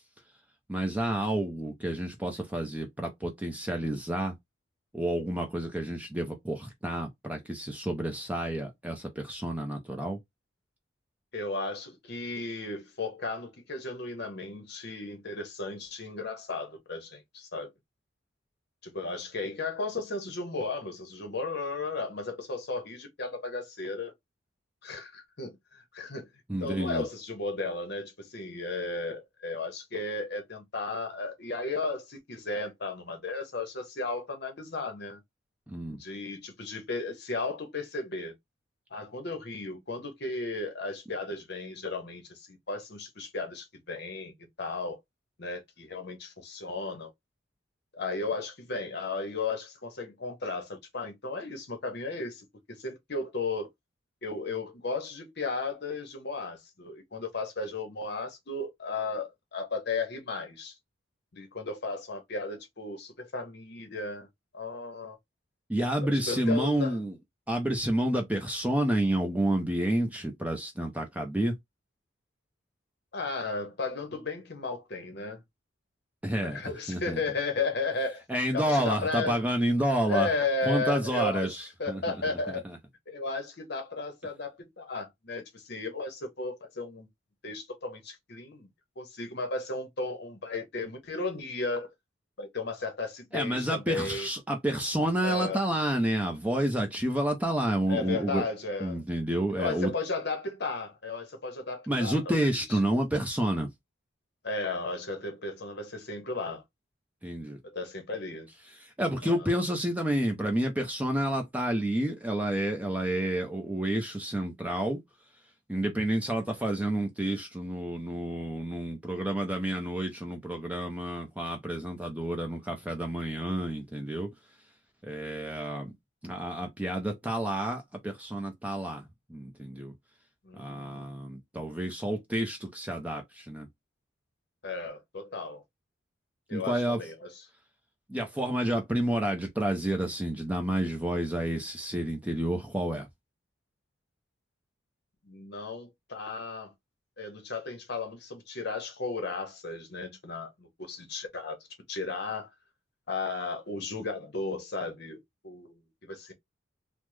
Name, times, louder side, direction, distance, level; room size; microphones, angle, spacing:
voice 1, 0.7-4.3 4.9-10.2 26.5-27.0 35.7-36.0 65.7-67.2 67.5-71.5 76.2-76.6 76.9-77.2 78.3-80.3 80.7-82.0 82.5-82.8 93.3-98.4 98.8-99.9 101.9-103.7 107.2-107.6 108.8-115.0 115.7-124.3 125.0-125.9 126.2-129.0 129.3-129.9 130.6-133.7 136.5-137.0 138.1-143.1, right 1 dB, 5° right, 0.5 m, -30 dB
voice 2, 11.3-17.7 18.8-24.1 24.8-26.3 26.6-35.2 35.9-38.3 38.9-44.3 44.6-45.0 45.4-47.1 47.9-53.7 54.2-60.7 61.3-64.3 64.5-65.2 66.0-67.0 73.1-75.4 76.4-78.2 78.5-79.4 80.0-82.7 83.1-87.1 87.4-88.7 89.0-91.9 92.4-94.3 95.2-95.6 97.9-99.0 99.6-102.8 104.4-106.6 107.6-108.5 109.2-109.5 130.4-131.1 134.6-135.6 136.5-137.3 145.2-146.7 147.2-151.6 151.9-152.5 153.1-155.2 155.4-156.3, left 3 dB, 55° left, 0.9 m, -35 dB
3.4 x 2.0 x 3.1 m
head